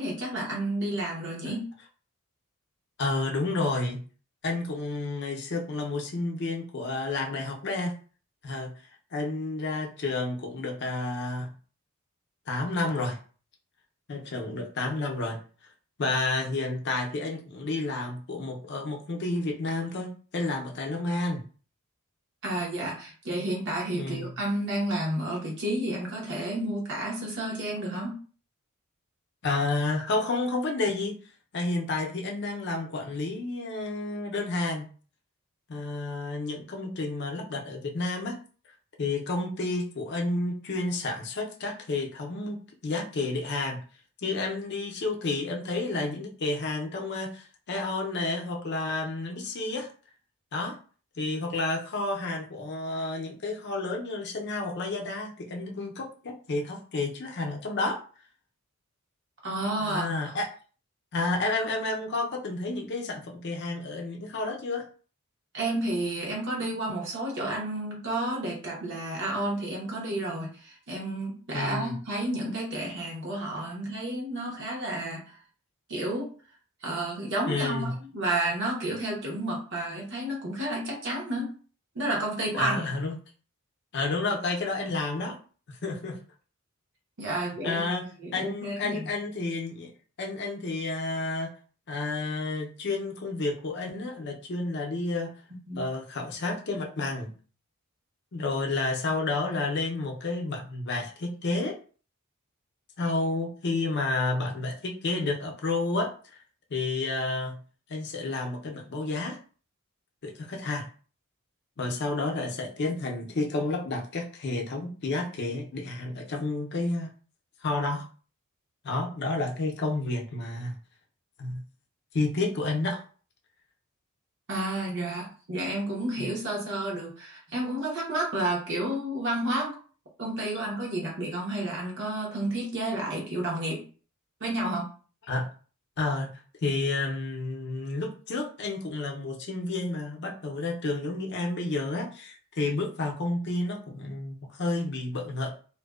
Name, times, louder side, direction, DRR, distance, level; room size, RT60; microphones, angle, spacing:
voice 1, 0.0-1.6 22.4-28.2 59.4-60.1 65.5-75.4 75.9-76.3 76.8-81.5 81.9-82.9 87.2-87.8 88.2-89.0 95.5-95.8 124.5-129.7 130.2-133.8 134.4-134.9, right 1 dB, 60° right, -1 dB, 0.9 m, -31 dB
voice 2, 3.0-4.0 4.4-7.9 8.4-8.7 9.1-11.5 12.5-13.2 14.1-15.4 16.0-21.4 23.9-24.3 29.4-31.1 31.5-34.9 35.7-38.4 39.0-43.8 44.2-49.9 50.5-50.7 51.2-58.0 59.8-60.5 61.1-64.8 71.5-72.0 77.5-78.0 82.6-83.2 83.9-85.4 85.8-86.2 87.6-88.0 88.3-89.9 90.2-91.5 91.9-95.3 95.8-97.3 98.3-101.8 103.0-106.1 106.7-107.6 107.9-109.4 110.2-110.9 111.8-117.1 117.6-118.0 118.8-120.8 121.4-121.6 122.1-123.0 126.2-126.3 135.3-135.5 136.0-136.3 136.6-145.5, left 2 dB, 50° left, 1 dB, 0.5 m, -30 dB
2.5 x 2.1 x 2.3 m, 0.39 s
head